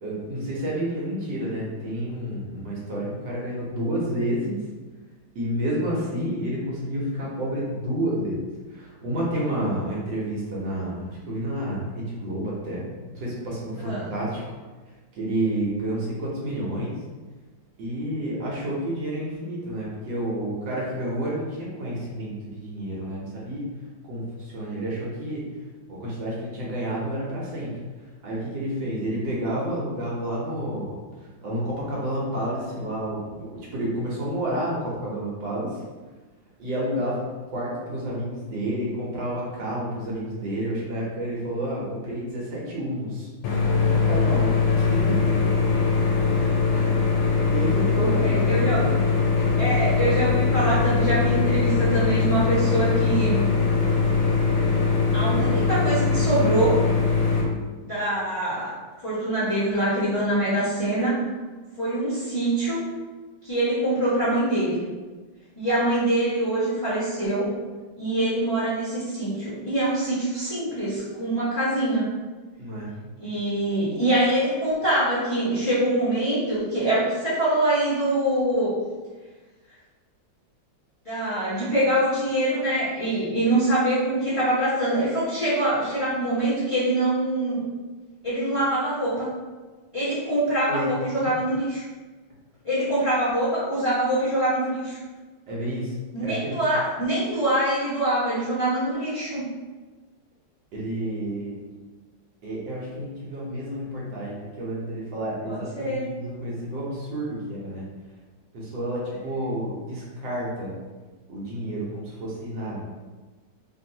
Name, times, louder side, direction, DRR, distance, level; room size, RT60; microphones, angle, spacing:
voice 1, 0.0-4.7 5.3-8.4 8.7-14.4 15.1-17.0 17.8-23.7 24.1-25.5 25.9-31.0 31.4-35.8 36.6-43.3 43.7-45.7 46.7-47.1 47.5-49.0 72.6-73.1 90.7-90.9 95.5-95.9 96.2-96.6 100.7-101.6 102.4-107.9 108.5-110.8 111.3-113.0, right 1 dB, 70° right, -5 dB, 1.4 m, -30 dB
voice 2, 13.8-14.1 48.2-48.8 49.6-53.5 55.1-56.8 57.9-58.8 59.0-61.2 61.8-62.8 63.4-64.8 65.6-67.5 68.0-72.1 73.2-78.7 81.0-87.6 88.2-89.3 89.9-91.8 92.6-95.0 96.1-99.4 105.8-106.1, right 1 dB, 20° left, -13 dB, 1.0 m, -24 dB
sound 1, 43.4-57.4, left 4 dB, 80° left, 1.4 m, -21 dB
3.4 x 2.7 x 2.6 m, 1.3 s
omnidirectional pair, 2.1 m